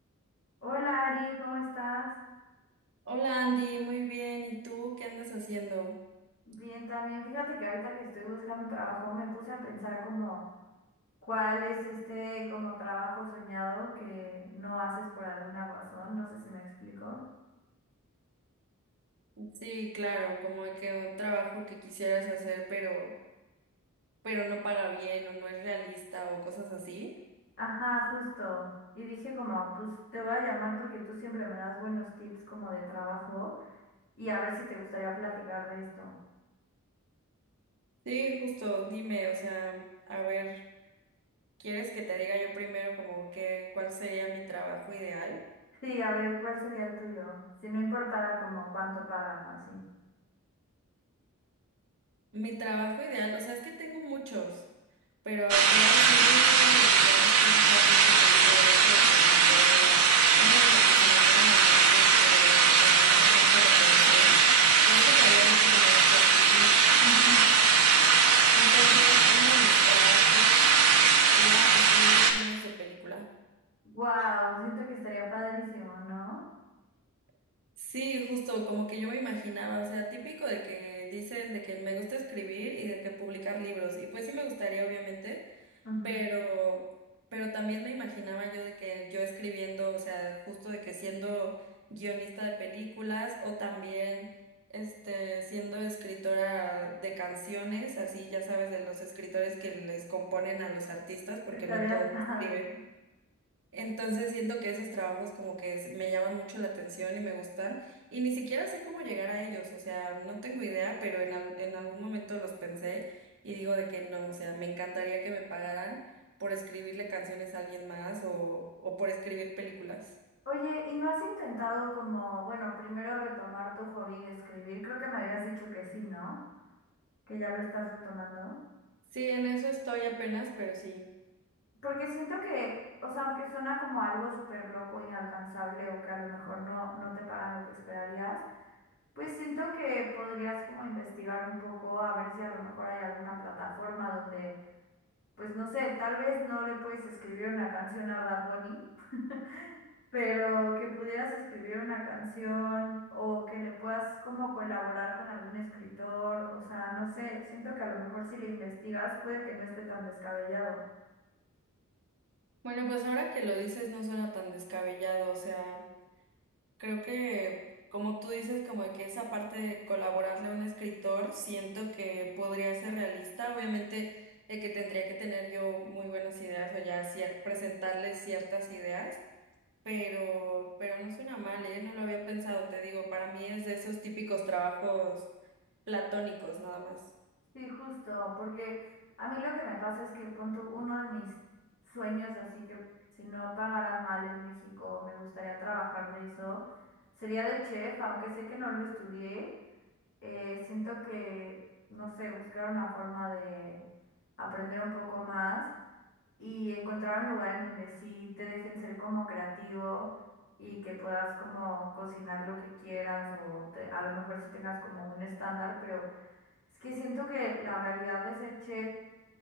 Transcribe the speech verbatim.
Hola Ari, ¿cómo estás? Hola Andy, muy bien. ¿Y tú qué andas haciendo? Bien, también fíjate que ahorita que estoy buscando trabajo me puse a pensar como cuál es este como trabajo soñado que no haces por alguna razón, no sé si me explico. Sí, claro, como que un trabajo que quisieras hacer, pero, pero no paga bien o no es realista o cosas así. Ajá, justo. Y dije como, pues te voy a llamar porque tú siempre me das buenos tips como de trabajo y a ver si te gustaría platicar de esto. Sí, justo, dime, o sea, a ver, ¿quieres que te diga yo primero como que cuál sería mi trabajo ideal? Sí, a ver, ¿cuál sería el tuyo? Si no importara como cuánto pagan o así. Mi trabajo ideal, o sea, es que tengo muchos, pero te voy a decir uno y ya después platico contigo de ese como que uno de los que se me viene a la mente que me llama mucho la atención. Ves que te había dicho que me gusta escribir. Ujú. Entonces, uno de mis trabajos era escribir guiones de película. Wow, siento que estaría padrísimo, ¿no? Sí, justo como que yo me imaginaba, o sea, típico de que dicen de que me gusta escribir y de que publicar libros, y pues sí me gustaría obviamente, Ujú. pero, pero también me imaginaba yo de que yo escribiendo, o sea, justo de que siendo guionista de películas o también este, siendo escritora de canciones, así ya sabes, de los escritores que les componen a los artistas, porque no Estaría todos padre. escriben. Entonces siento que esos trabajos como que es- me llaman mucho la atención y me gustan y ni siquiera sé cómo llegar a ellos, o sea, no tengo idea, pero en, al- en algún momento los pensé y digo de que no, o sea, me encantaría que me pagaran por escribirle canciones a alguien más o, o por escribir películas. Oye, ¿y no has intentado como, bueno, primero retomar tu hobby de escribir? Creo que me habías dicho que sí, ¿no? Que ya lo estás retomando. Sí, en eso estoy apenas, pero sí. Porque siento que, o sea, aunque suena como algo súper loco, inalcanzable o que a lo mejor no, no te pagan lo que esperarías, pues siento que podrías como investigar un poco a ver si a lo mejor hay alguna plataforma donde, pues no sé, tal vez no le puedes escribir una canción a Bad Bunny, pero que pudieras escribir una canción o que le puedas como colaborar con algún escritor, o sea, no sé, siento que a lo mejor si le investigas puede que no esté tan descabellado. Bueno, pues ahora que lo dices no suena tan descabellado, o sea, creo que, como tú dices, como que esa parte de colaborarle a un escritor, siento que podría ser realista. Obviamente, de que tendría que tener yo muy buenas ideas o ya cier- presentarles ciertas ideas, pero, pero no suena mal, ¿eh? No lo había pensado, te digo, para mí es de esos típicos trabajos platónicos, nada más. Sí, justo, porque a mí lo que me pasa es que punto, uno de mis sueños, así que si no pagaran mal en México, me gustaría trabajar de eso, sería de chef, aunque sé que no lo estudié, eh, siento que, no sé, buscar una forma de aprender un poco más y encontrar un lugar en donde sí te dejen ser como creativo y que puedas como cocinar lo que quieras o te- a lo mejor si tengas como un estándar, pero es que siento que la realidad de ser chef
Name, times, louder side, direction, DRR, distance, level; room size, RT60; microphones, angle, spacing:
voice 1, 0.6-2.1 6.5-10.4 11.3-17.2 27.6-28.7 28.9-33.7 34.2-36.1 45.8-49.8 67.0-67.5 73.8-76.4 85.8-86.1 101.7-102.6 120.5-126.4 127.3-128.6 131.8-132.7 133.0-138.4 139.2-144.5 145.4-149.8 150.1-160.8 187.5-188.7 189.2-191.3 191.9-192.8 193.2-196.6 197.2-199.5 200.2-201.5 201.9-203.8 204.4-205.6 206.4-210.1 210.6-216.2 216.8-218.8, left 1 dB, 50° left, -7 dB, 2.5 m, -37 dB
voice 2, 3.1-6.0 19.4-23.1 24.2-27.1 38.1-40.6 41.6-45.4 52.3-54.6 55.2-66.8 68.5-70.6 71.3-73.3 77.8-85.4 86.0-86.8 87.3-91.5 91.9-94.3 94.7-102.0 102.4-102.6 103.7-113.1 113.4-116.0 116.4-120.0 129.1-131.1 162.6-165.8 166.8-167.6 167.9-174.1 174.5-179.1 179.8-185.2 185.9-187.0, right 4 dB, 60° right, 0 dB, 1.0 m, -35 dB
sound 1, 55.5-72.3, right 6 dB, 85° right, 0.6 m, -21 dB
8.6 x 4.0 x 3.8 m, 1.1 s
head